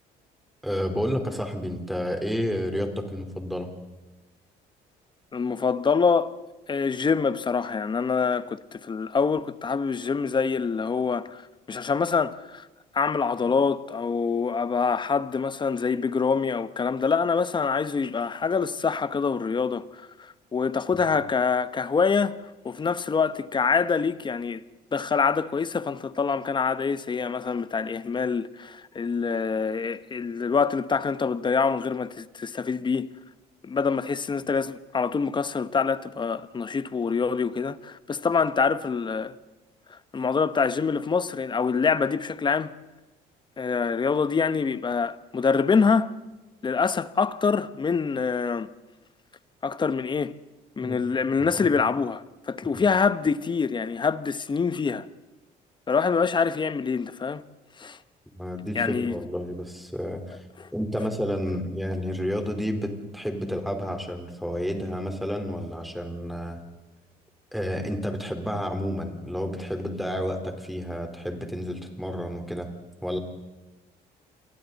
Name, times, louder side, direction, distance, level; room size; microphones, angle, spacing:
voice 1, 0.6-3.7 50.8-51.0 51.5-51.6 52.7-52.8 58.4-60.4 60.7-66.6 67.5-72.7 73.0-73.2, equal, ahead, 3.9 m, -30 dB
voice 2, 5.3-6.3 6.7-11.4 11.7-12.7 12.9-24.6 24.9-33.1 33.6-39.3 39.9-42.7 43.6-46.1 46.6-48.7 49.6-50.3 50.8-55.1 55.9-57.4 57.8-58.0 58.7-59.1 60.6-60.7, left 5 dB, 25° left, 1.0 m, -25 dB
29.5 x 24.0 x 4.1 m
cardioid pair, 110°, 17 cm